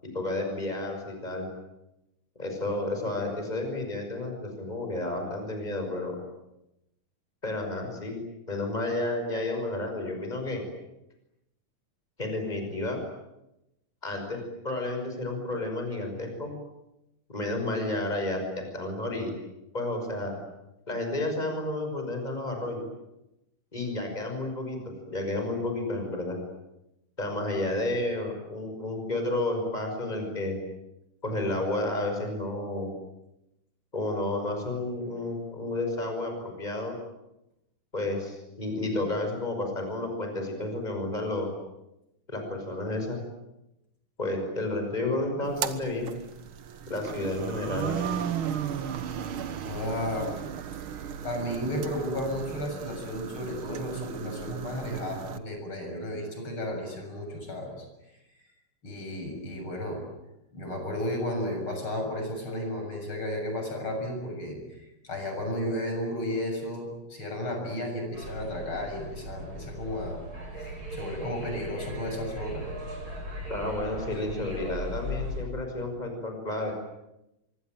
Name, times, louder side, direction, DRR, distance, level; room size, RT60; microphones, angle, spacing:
voice 1, 0.0-1.5 2.4-6.2 7.4-8.2 8.5-10.6 12.2-13.0 14.0-16.5 17.3-19.3 19.7-20.3 20.9-22.8 23.7-24.8 25.1-26.4 27.2-30.6 31.2-32.9 33.9-37.0 37.9-41.5 42.3-43.2 44.2-46.1 46.9-48.2 73.5-76.7, left 2 dB, 20° left, 3 dB, 6.0 m, -31 dB
sound 1, 45.4-55.4, right 8 dB, 75° right, 2.2 m, -35 dB
voice 2, 49.6-50.4 50.9-51.0 51.2-57.9 58.8-60.0 60.5-70.2 70.5-72.7, left 1 dB, 75° left, 3 dB, 8.0 m, -33 dB
ricos-tamales, 68.1-75.4, equal, 45° right, 8.7 m, -38 dB
25.0 x 24.5 x 9.3 m, 0.91 s
omnidirectional pair, 2.4 m